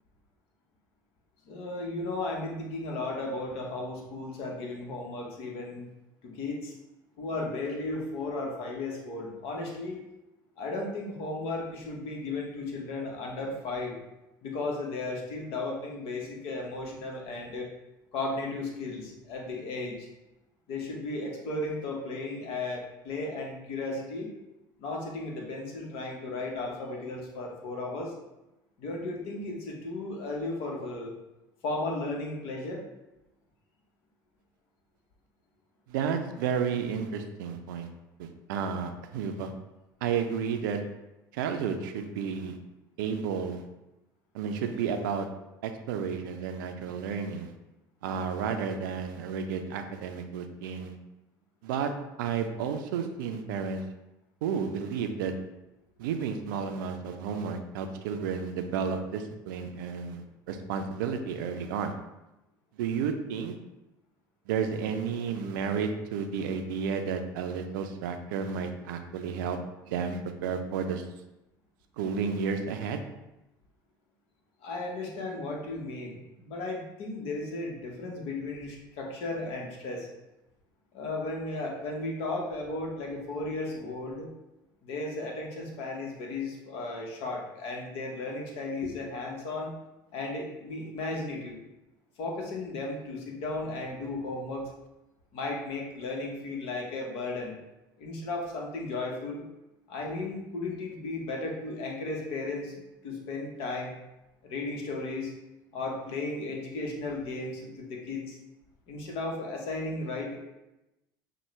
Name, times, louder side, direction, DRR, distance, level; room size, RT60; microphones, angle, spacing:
voice 1, 1.5-5.9 6.2-6.7 7.2-10.0 10.6-13.9 14.4-17.7 18.1-20.1 20.7-24.3 24.8-28.1 28.8-31.1 31.6-32.8 74.6-80.1 80.9-84.3 84.8-89.7 90.1-91.6 92.2-94.7 95.3-97.5 98.0-99.4 99.9-102.7 103.0-103.9 104.4-105.3 105.7-108.4 108.9-110.4, left 2 dB, 60° left, 0 dB, 0.9 m, -35 dB
voice 2, 35.9-37.9 38.2-39.5 40.0-40.8 41.3-42.6 43.0-43.6 44.3-45.3 45.6-47.5 48.0-51.0 51.6-51.9 52.2-53.8 54.4-55.3 56.0-61.9 62.8-63.6 64.5-69.6 69.9-71.0 72.0-73.0, right 6 dB, 70° right, 6 dB, 0.4 m, -32 dB
5.5 x 2.2 x 3.1 m, 0.95 s
hypercardioid pair, 70°, 11 cm